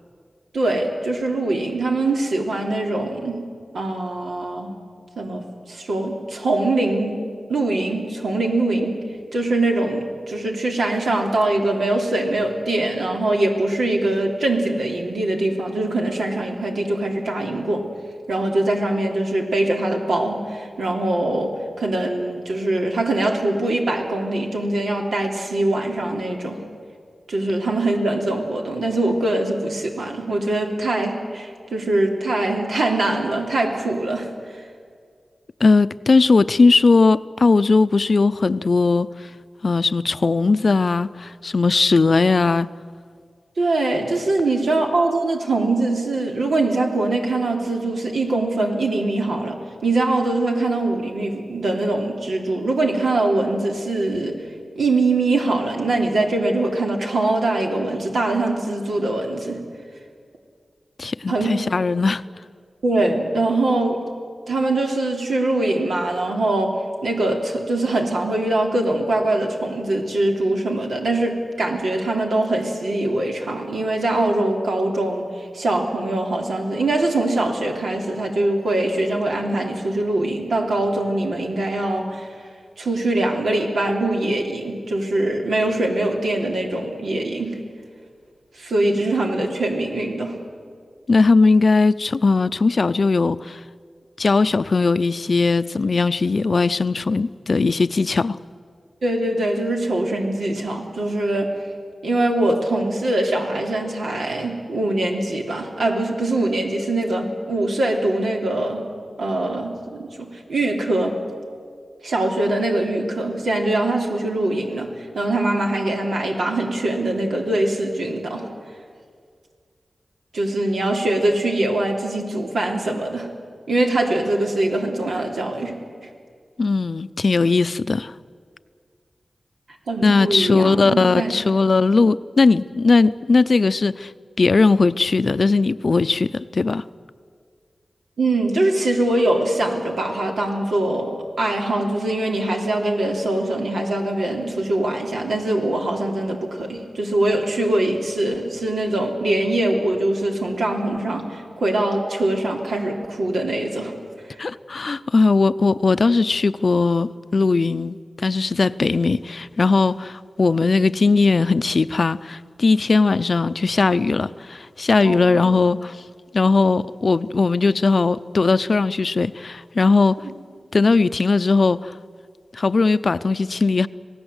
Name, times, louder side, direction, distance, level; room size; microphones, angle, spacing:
voice 1, 0.5-3.4 3.7-4.7 5.2-7.2 7.5-9.0 9.3-17.9 18.3-26.6 27.3-34.3 43.6-54.4 54.7-59.6 61.3-61.6 62.8-64.0 64.5-82.3 82.8-87.6 88.5-90.4 99.0-101.5 102.0-108.8 109.2-111.2 112.0-118.5 120.3-123.3 123.7-125.7 126.0-126.1 129.9-131.3 138.2-153.9 165.0-165.4 170.2-170.3, right 2 dB, 90° right, 3.3 m, -22 dB
voice 2, 35.6-39.1 39.6-42.7 61.0-62.2 91.1-93.6 94.2-98.4 126.6-128.1 130.0-134.1 134.4-136.8 154.4-158.0 158.2-166.0 166.3-170.2 170.7-171.9 172.5-173.9, left 3 dB, 50° left, 0.5 m, -18 dB
27.0 x 18.0 x 8.1 m
wide cardioid pair, 100°, 0 cm